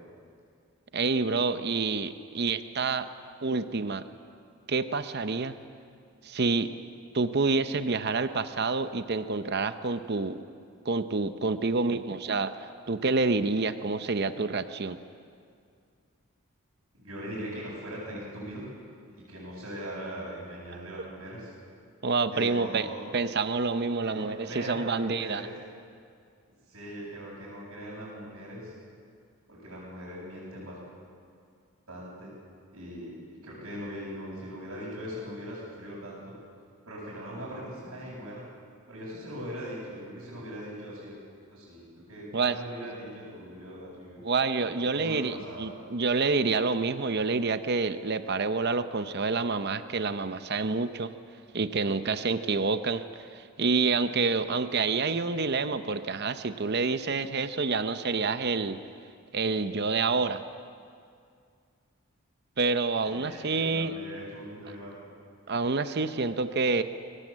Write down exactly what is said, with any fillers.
Ey, bro, y, y esta última, ¿qué pasaría si tú pudieses viajar al pasado y te encontraras con tu, con tu, contigo mismo? O sea, ¿tú qué le dirías? ¿Cómo sería tu reacción? Yo le diría que no fuera tan estúpido y que no se dejara engañar de las mujeres. Bueno, primo, pe- Pero pensamos lo mismo, las que no mujeres sí crean son en las bandidas. mujeres, sí, que no, que no crean en las mujeres, porque las mujeres mienten bastante. Y, y creo que no, y no, si no hubiera dicho eso no hubiera sufrido tanto. Pero al final es un aprendizaje y bueno, pero yo sí se lo hubiera dicho, yo creo que se lo hubiera dicho así, así. ¿Tú qué, tú qué Pues, le hubieras dicho a tu yo, a tu guay, yo, yo le yo del pasado? diría, yo le diría lo mismo, yo le diría que le pare bola a los consejos de la mamá, que la mamá sabe mucho y que nunca se equivocan. Y aunque, aunque ahí hay un dilema, porque ajá, si tú le dices eso, ya no serías el, el yo de ahora. Pero aún Sí, también así, es un dilema. aún así siento que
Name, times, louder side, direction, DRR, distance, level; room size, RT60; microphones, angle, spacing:
voice 1, 0.9-3.1 3.4-4.0 4.7-5.6 6.2-6.7 7.1-10.4 10.8-12.5 12.9-15.0 22.0-22.9 23.1-25.4 42.3-42.6 44.2-51.1 51.5-53.0 53.3-58.8 59.3-60.4 62.6-63.9 65.5-66.8, right 4 dB, 50° right, 11 dB, 0.7 m, -28 dB
voice 2, 16.9-18.6 19.1-21.5 22.3-23.2 24.0-25.5 26.7-28.7 29.5-30.8 31.9-32.3 32.7-36.2 36.8-38.5 38.9-41.2 41.5-44.2 44.9-45.8 63.0-64.9, equal, 75° right, -9 dB, 7.9 m, -40 dB
23.0 x 18.5 x 7.5 m, 2.3 s
head